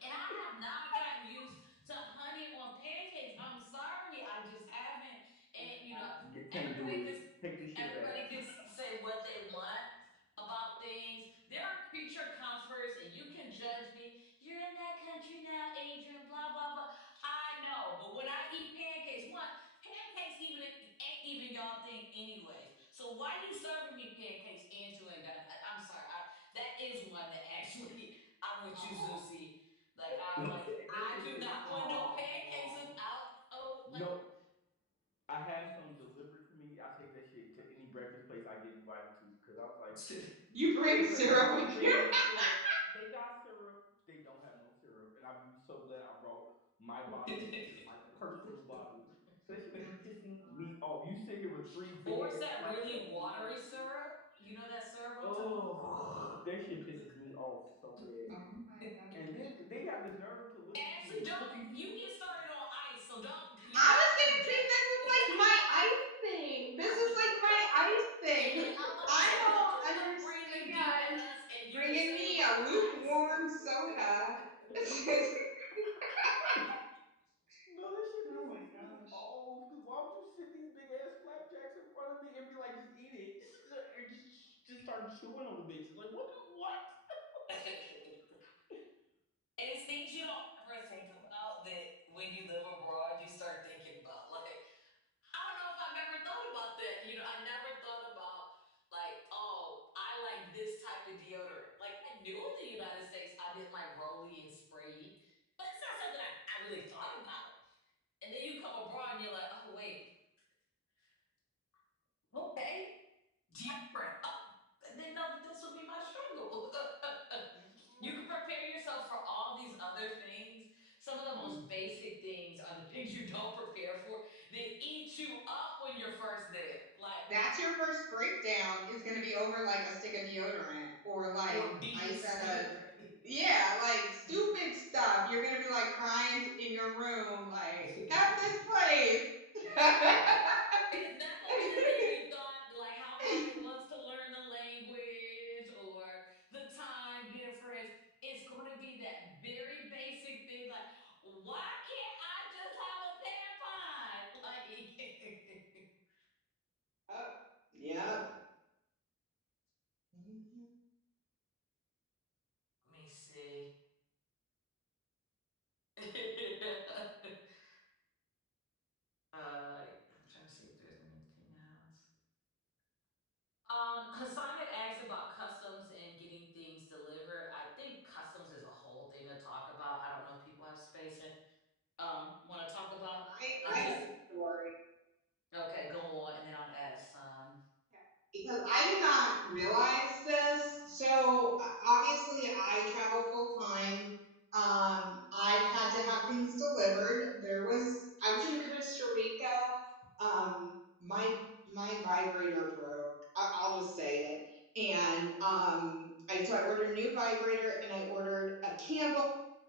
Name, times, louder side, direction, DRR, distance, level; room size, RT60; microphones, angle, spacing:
voice 1, 0.0-6.1 6.5-7.1 7.8-9.8 10.4-20.7 21.0-29.5 30.0-30.6 30.9-34.0 35.6-35.7 40.0-40.3 47.3-47.7 52.1-55.7 58.8-58.9 60.7-64.6 65.0-65.6 66.9-67.2 68.3-73.0 87.5-88.1 89.6-94.9 95.2-98.4 98.9-105.3 105.6-107.5 108.2-110.0 112.3-112.9 113.5-114.1 114.8-127.2 131.5-132.6 137.8-138.1 139.6-139.8 140.1-140.4 140.9-147.9 148.2-155.6 162.9-163.7 166.0-167.8 169.3-171.9 173.6-181.3 182.0-183.2 183.6-183.9 185.5-187.6, left 1 dB, 80° left, -3 dB, 0.7 m, -45 dB
voice 2, 6.2-7.1 7.4-8.7 9.2-9.6 30.1-31.4 31.8-31.9 32.3-32.4 33.9-34.2 35.3-40.0 40.5-40.6 41.0-42.5 42.9-43.8 44.1-46.4 46.8-47.5 47.9-49.0 49.5-53.9 54.4-54.5 55.2-58.3 59.1-60.8 61.0-61.2 61.5-61.7 66.6-66.7 68.6-69.1 69.5-69.6 72.5-72.8 74.7-74.8 75.8-76.2 76.5-76.6 77.7-86.8 87.1-87.4 88.4-88.8, left 2 dB, 35° left, -1 dB, 0.4 m, -46 dB
voice 3, 28.8-29.2 31.6-32.2 32.5-32.7 40.5-42.8 49.8-49.9 58.3-58.8 63.7-68.6 69.1-70.1 70.5-71.1 71.7-74.4 74.7-76.6 77.5-77.6 78.3-78.5 78.9-79.2 117.9-118.1 121.4-121.5 127.3-131.6 131.9-132.7 133.0-139.2 139.5-140.8 141.5-142.1 143.2-143.4 157.1-157.3 157.7-158.4 160.1-160.6 183.3-183.9 184.3-184.7 188.3-194.2 194.5-199.9 200.2-200.7 201.0-204.4 204.7-209.2, right 1 dB, 35° right, -4 dB, 0.6 m, -33 dB
2.2 x 2.0 x 2.9 m, 0.81 s
head